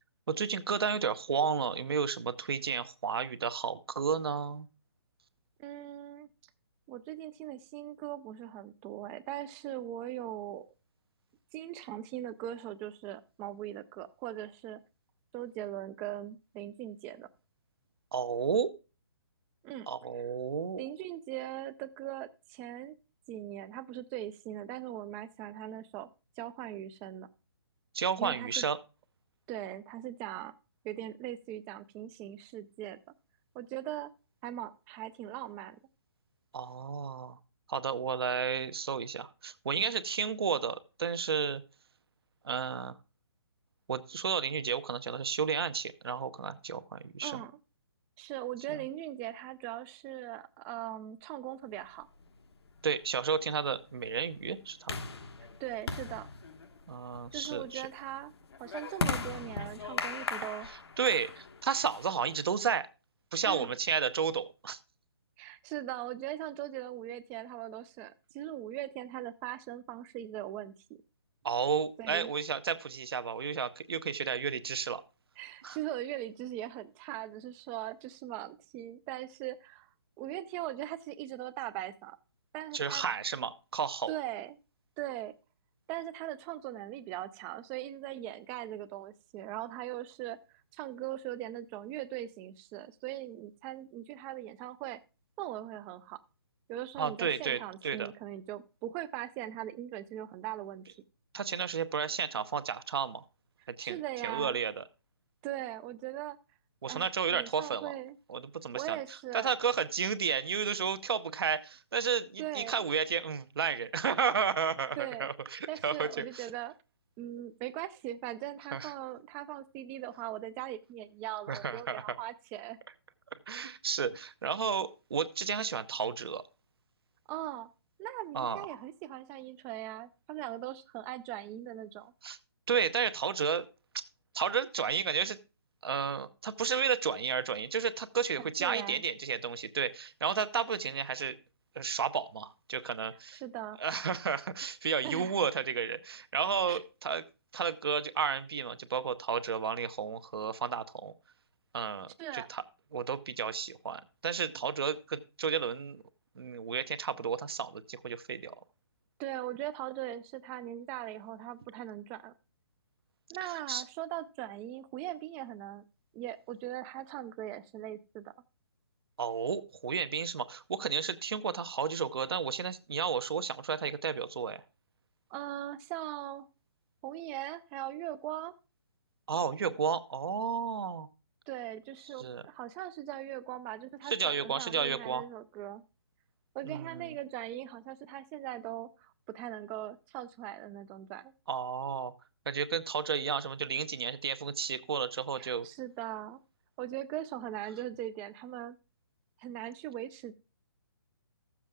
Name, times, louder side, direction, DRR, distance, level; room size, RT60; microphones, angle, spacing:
voice 1, 0.3-4.7 18.1-18.7 19.9-20.8 27.9-28.8 36.5-37.4 37.7-41.6 42.4-42.9 43.9-47.4 48.7-48.8 52.8-55.0 56.9-57.8 60.7-62.9 63.3-64.8 71.4-75.0 75.6-75.8 82.7-84.1 97.0-98.1 101.3-103.2 103.8-104.0 104.2-104.8 106.8-107.9 108.3-109.0 109.3-116.5 118.7-118.9 121.5-122.2 123.5-126.4 128.3-128.8 132.2-132.4 132.7-133.7 134.3-135.4 135.8-141.4 141.7-143.4 143.8-147.2 147.5-151.1 151.7-152.6 152.9-156.0 156.4-158.5 163.4-163.8 169.2-174.6 179.3-181.1 182.2-182.4 184.0-185.2 186.6-187.1 191.5-192.1 192.5-195.7, right 6 dB, 65° right, 11 dB, 0.9 m, -32 dB
voice 2, 5.6-6.3 6.9-10.7 11.5-14.8 15.3-17.3 19.6-19.9 20.8-23.0 23.3-26.1 26.4-27.3 28.2-28.6 29.5-30.5 30.8-33.0 33.5-34.1 34.4-35.8 47.2-47.5 48.2-52.1 55.6-56.3 57.3-58.3 58.6-60.7 63.4-63.7 65.4-71.0 72.0-72.3 75.4-79.9 80.2-82.2 82.5-83.1 84.1-84.6 85.0-85.3 85.9-90.4 90.7-95.0 95.4-96.2 96.7-100.8 103.8-104.6 105.4-106.4 106.9-108.2 108.7-109.5 112.4-112.8 115.0-115.3 115.7-116.7 117.2-122.8 127.3-127.7 128.0-132.1 138.6-139.0 143.4-143.8 145.0-145.4 146.7-146.8 152.2-152.5 159.2-162.3 163.3-165.8 166.1-168.3 175.3-176.5 177.0-178.5 181.5-185.8 186.5-191.3 195.4-196.4 196.8-198.8 199.4-200.3, right 13 dB, 15° right, 14 dB, 0.4 m, -40 dB
sound 1, 52.2-62.6, left 4 dB, 75° left, 1.2 m, -39 dB
13.5 x 7.3 x 3.5 m, 0.31 s
hypercardioid pair, 150°, 13 cm